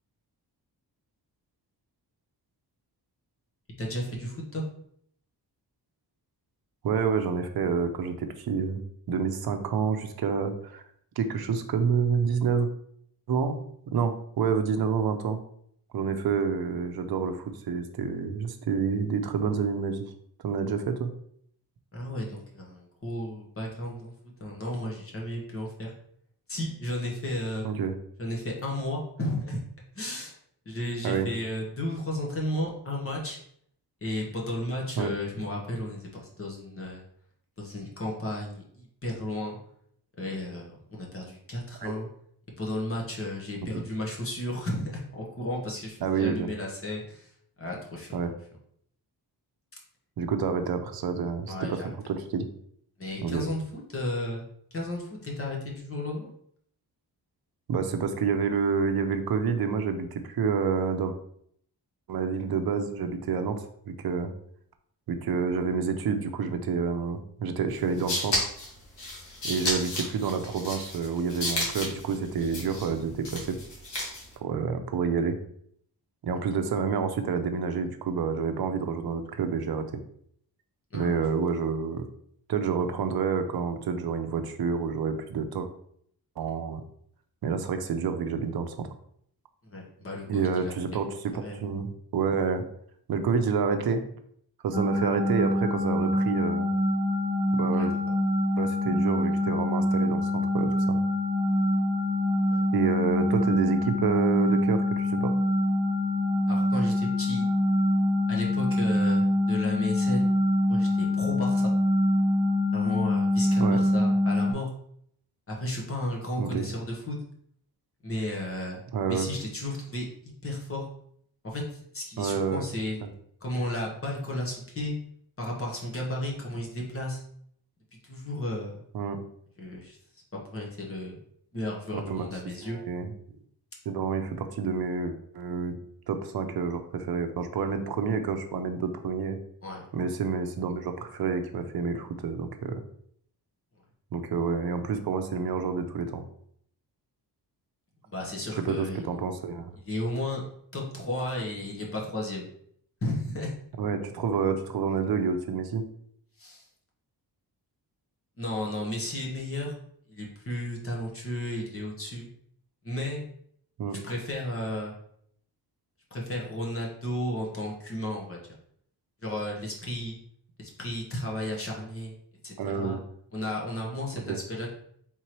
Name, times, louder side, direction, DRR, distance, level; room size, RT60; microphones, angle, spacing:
voice 1, 3.8-4.6 21.9-24.1 24.4-25.9 26.5-27.7 28.2-29.6 29.9-30.3 30.6-33.4 34.0-37.0 37.6-39.6 40.2-42.1 42.6-47.3 47.6-48.1 51.5-51.9 53.0-54.5 54.7-56.3 80.9-81.2 89.6-91.0 91.3-91.6 97.7-98.1 102.5-102.6 106.5-107.5 108.3-110.3 110.7-111.7 112.7-114.7 115.5-117.2 118.0-118.8 119.1-120.9 121.4-123.1 123.4-124.9 125.4-127.2 128.0-128.8 129.6-130.0 130.5-131.2 131.5-132.8 139.6-139.8 148.1-149.0 149.8-150.4 150.7-152.5 153.0-153.5 156.4-156.7 158.4-159.8 160.1-162.3 162.8-163.2 164.0-164.9 166.1-168.4 169.2-170.2 170.6-172.1 172.4-173.0 173.3-174.7, left 1 dB, 35° left, -2 dB, 1.1 m, -33 dB
voice 2, 6.8-8.8 9.1-10.8 11.2-12.7 13.3-13.6 13.9-15.4 15.9-20.1 20.4-21.1 27.6-27.9 31.0-31.3 35.0-35.1 41.8-41.9 43.7-43.8 46.0-46.5 48.1-48.3 50.2-52.5 53.2-53.4 57.7-61.2 62.1-63.6 63.9-64.3 65.1-68.5 69.4-73.6 74.4-75.4 76.2-79.9 80.9-82.0 82.5-85.7 86.4-86.8 87.4-88.9 90.3-92.6 93.1-94.0 94.6-96.7 97.5-97.9 98.6-101.0 102.7-105.3 113.6-113.8 116.4-116.6 118.9-119.3 122.2-122.6 123.0-123.1 128.9-129.2 132.1-132.2 132.7-133.1 133.9-135.8 136.1-139.4 139.9-142.8 144.1-146.2 148.6-149.7 153.8-155.9 163.8-164.0 172.6-173.0 174.1-174.4, right 6 dB, 65° right, 7 dB, 0.6 m, -28 dB
sound 1, 67.7-74.3, left 1 dB, 80° left, 1.8 m, -33 dB
sound 2, 94.7-114.5, left 1 dB, 10° right, 0.7 m, -25 dB
4.5 x 3.7 x 3.1 m, 0.66 s
wide cardioid pair, 155°, 41 cm